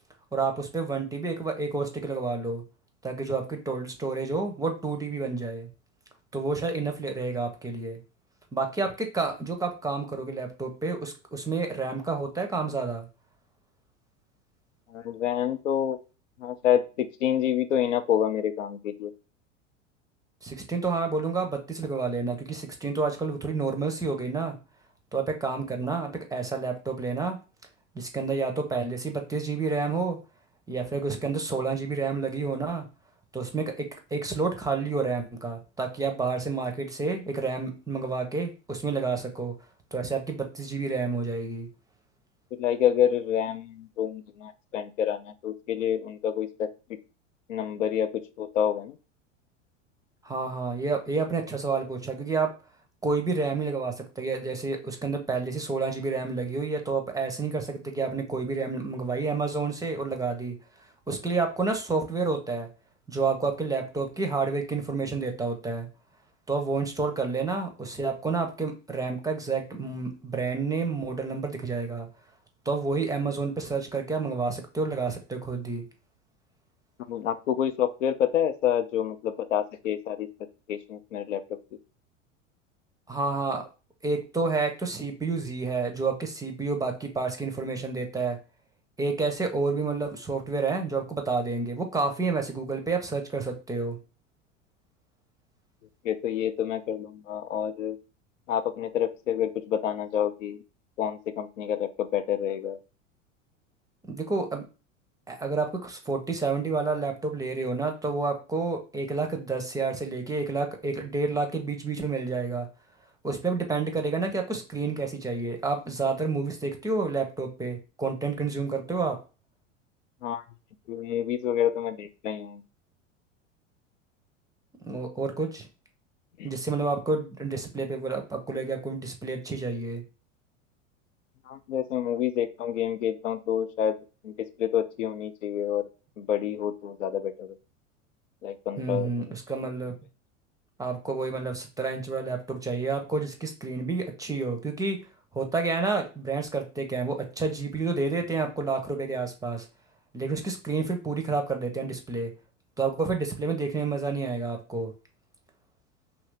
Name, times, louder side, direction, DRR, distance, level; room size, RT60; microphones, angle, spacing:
voice 1, 0.3-2.6 3.0-5.7 6.3-8.0 8.5-13.1 20.4-24.5 25.1-27.4 28.0-30.2 30.7-32.9 33.3-39.5 39.9-41.7 50.2-52.5 53.0-60.6 61.1-62.7 63.1-65.9 66.5-72.1 72.7-75.8 83.1-83.6 84.0-88.4 89.0-94.0 104.1-104.6 105.3-112.7 113.2-119.2 124.8-125.7 126.4-130.0 138.8-139.9 140.8-145.0 145.3-149.7 150.1-152.3 152.8-154.9, right 4 dB, 10° right, 5 dB, 0.5 m, -29 dB
voice 2, 14.9-16.0 16.4-19.1 42.6-46.7 47.5-48.1 48.4-49.0 77.1-80.3 80.7-81.4 96.0-98.0 98.5-100.6 101.0-102.8 120.2-120.4 120.9-122.6 126.4-126.5 131.5-134.0 134.2-134.3 134.6-135.8 136.2-137.6 138.4-139.3, left 9 dB, 80° left, 10 dB, 0.5 m, -28 dB
2.8 x 2.6 x 3.2 m, 0.32 s
hypercardioid pair, 85°, 38 cm